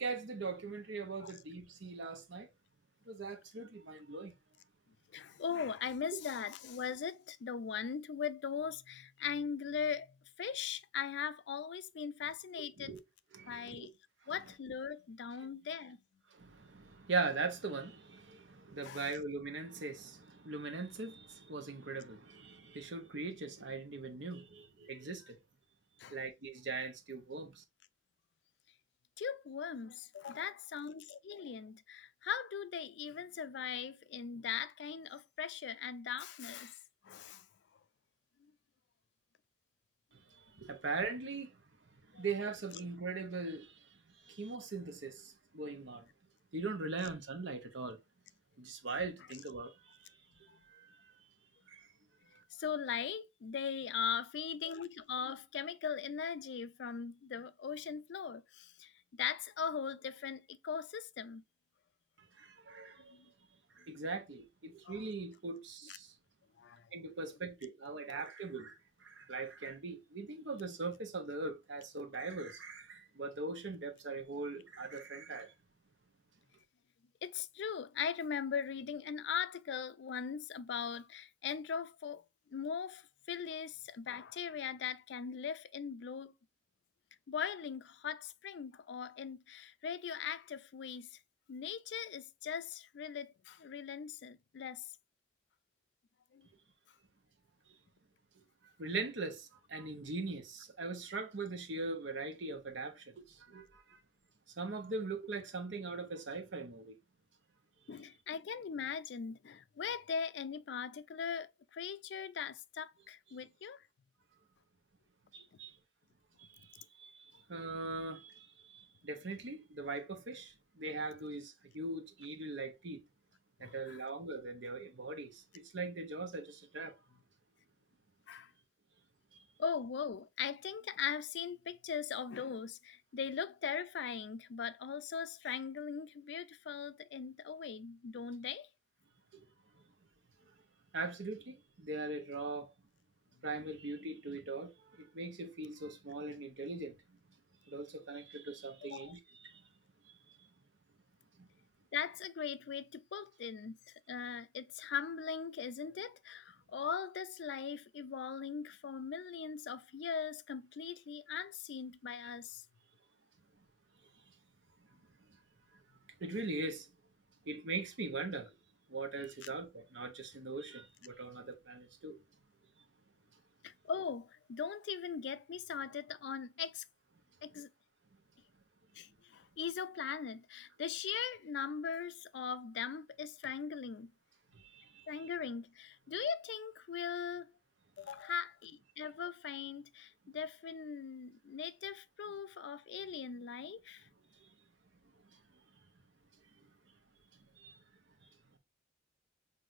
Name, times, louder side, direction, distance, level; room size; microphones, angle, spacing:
voice 1, 0.0-2.5 3.1-4.3 12.8-13.0 13.3-13.9 16.3-25.4 26.1-27.6 40.1-41.6 42.1-46.1 46.5-48.0 48.6-51.2 51.7-51.8 52.3-52.4 62.2-63.2 63.7-66.1 66.9-75.5 98.8-104.0 104.6-107.0 115.3-115.8 116.4-123.0 123.6-127.0 140.9-142.7 143.4-147.0 147.7-149.6 150.0-150.5 151.4-151.5 166.2-166.9 167.5-168.6 168.9-172.2 184.5-185.3 194.4-194.5 195.3-195.4 197.6-197.8 198.2-198.3, right 3 dB, 75° right, 0.8 m, -41 dB
voice 2, 5.1-12.9 13.5-13.9 14.3-16.0 18.8-19.1 26.0-26.2 29.2-36.8 37.0-37.5 42.1-42.2 50.5-50.6 52.5-61.4 63.1-63.3 64.9-65.0 65.9-66.0 66.6-66.9 77.2-82.2 82.5-86.3 87.3-91.2 91.5-94.9 96.3-96.5 107.9-113.8 123.6-124.0 128.3-128.5 129.6-138.7 148.8-149.1 151.9-162.6 169.4-169.5 173.6-176.8 177.4-177.7 178.9-184.1 185.1-187.5 188.0-194.1, left 7 dB, 65° left, 0.3 m, -40 dB
6.0 x 2.6 x 2.5 m
head